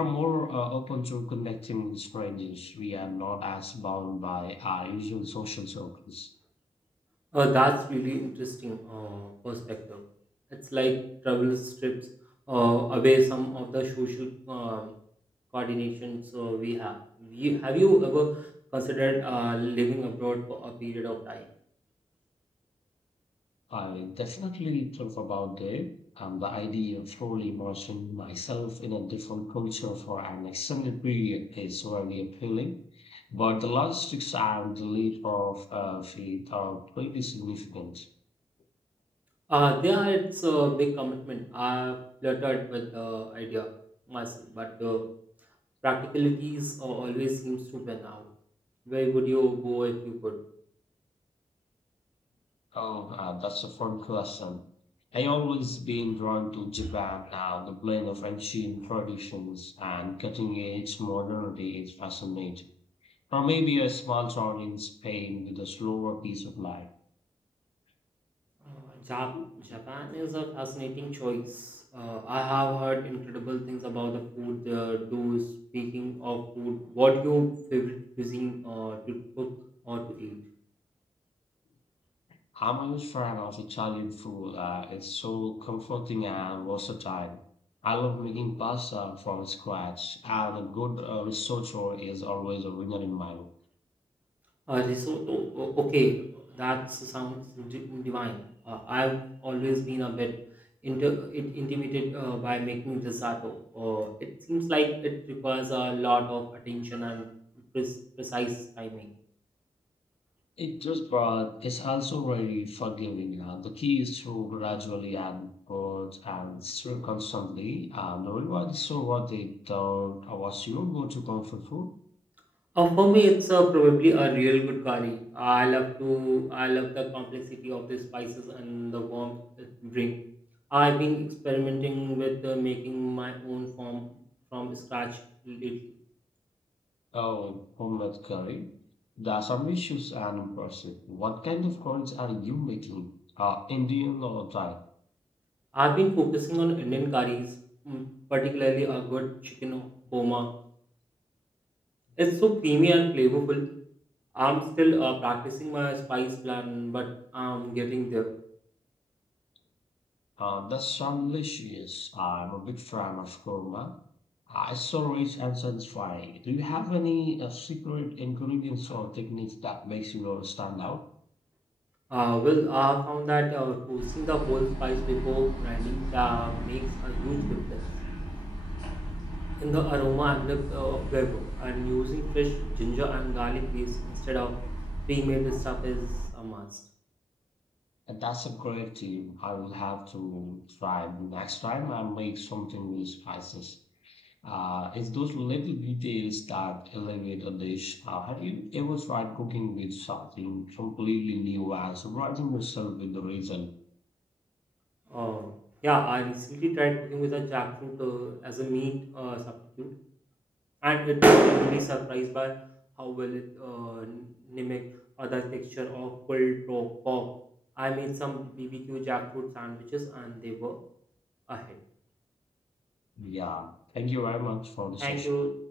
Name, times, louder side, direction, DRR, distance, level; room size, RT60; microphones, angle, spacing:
voice 1, 0.0-6.3 23.7-25.9 26.2-38.1 52.7-54.6 55.1-62.5 63.3-66.9 69.3-69.8 70.1-70.2 82.5-87.4 87.8-93.5 98.2-98.3 110.6-121.9 137.1-138.7 139.2-143.1 143.4-144.8 160.4-163.9 164.5-171.0 188.1-193.8 194.0-203.7 223.2-225.3, left 4 dB, 65° left, 8 dB, 0.4 m, -32 dB
voice 2, 7.3-10.0 10.7-10.9 11.2-11.9 12.5-14.9 15.5-21.4 39.5-42.0 42.2-43.7 44.1-45.0 45.8-48.3 48.9-50.3 68.6-69.3 69.7-75.5 75.7-79.5 79.9-80.4 94.7-96.2 96.5-99.2 99.4-100.3 100.8-104.1 104.5-107.3 107.7-109.1 122.7-129.3 129.8-130.1 130.7-134.0 134.5-135.1 135.5-135.7 145.7-147.5 147.8-148.0 148.3-149.8 150.1-150.5 152.2-153.7 154.3-157.1 157.3-158.3 172.1-177.8 179.6-184.5 185.1-186.1 186.3-186.6 205.1-205.5 205.8-209.4 209.8-209.9 210.8-212.5 213.0-214.8 215.2-217.3 217.8-220.8 221.5-221.6 225.0-225.5, right 1 dB, 15° right, 2 dB, 0.7 m, -28 dB
sound 1, 174.0-186.3, right 1 dB, 40° left, 1.5 m, -33 dB
4.0 x 2.8 x 3.9 m, 0.62 s
wide cardioid pair, 100°, 11 cm